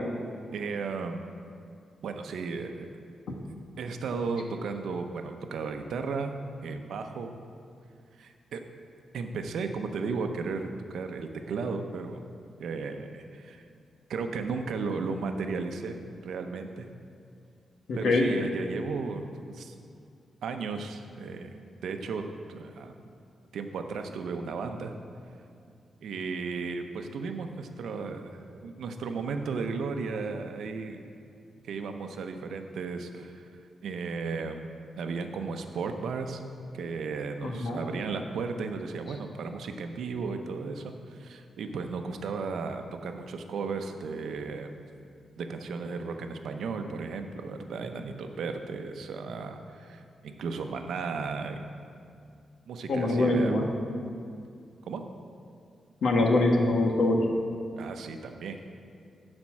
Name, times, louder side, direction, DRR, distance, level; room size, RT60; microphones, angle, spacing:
voice 1, 0.5-1.2 2.0-2.9 3.8-6.3 6.6-7.3 8.1-8.6 9.1-12.2 12.6-13.7 14.1-16.9 17.9-19.7 20.4-21.6 21.8-22.2 22.5-23.0 23.5-25.0 26.0-31.0 31.6-34.7 35.0-36.4 36.7-44.7 45.4-51.7 52.7-53.6 54.8-55.0 57.8-58.6, right 4 dB, 85° right, 6 dB, 0.7 m, -35 dB
voice 2, 17.9-18.3 37.4-37.8 52.9-53.7 56.0-57.2, left 2 dB, 75° left, 1 dB, 1.2 m, -24 dB
10.5 x 4.4 x 7.3 m, 2.3 s
cardioid pair, 105°, 0 cm